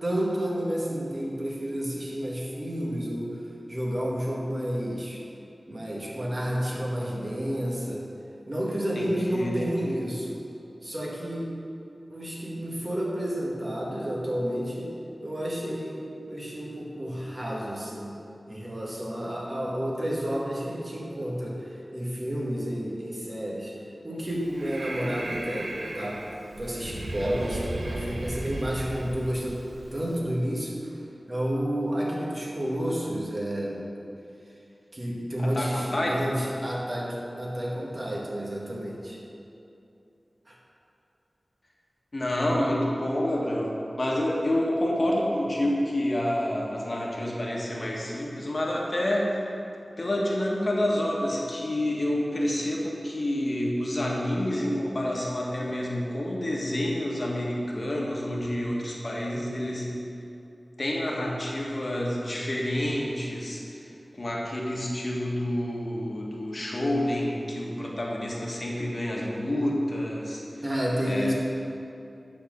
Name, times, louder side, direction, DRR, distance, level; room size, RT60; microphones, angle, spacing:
voice 1, 0.0-3.4 3.7-5.2 5.7-8.0 8.5-10.4 10.8-11.5 12.1-14.9 15.2-18.2 18.5-23.7 24.0-26.2 26.6-29.6 29.9-31.0 31.3-33.8 34.9-39.2 40.5-40.6 70.6-71.3, equal, 40° right, -4 dB, 1.7 m, -30 dB
voice 2, 8.9-10.0 35.4-36.3 42.1-49.5 50.0-60.0 60.8-63.8 64.1-70.4 71.0-71.3, left 1 dB, 50° left, -3 dB, 1.4 m, -28 dB
Breathing, 24.2-30.2, right 2 dB, 80° right, 0.7 m, -36 dB
9.3 x 4.4 x 6.6 m, 2.8 s
wide cardioid pair, 75°, 0 cm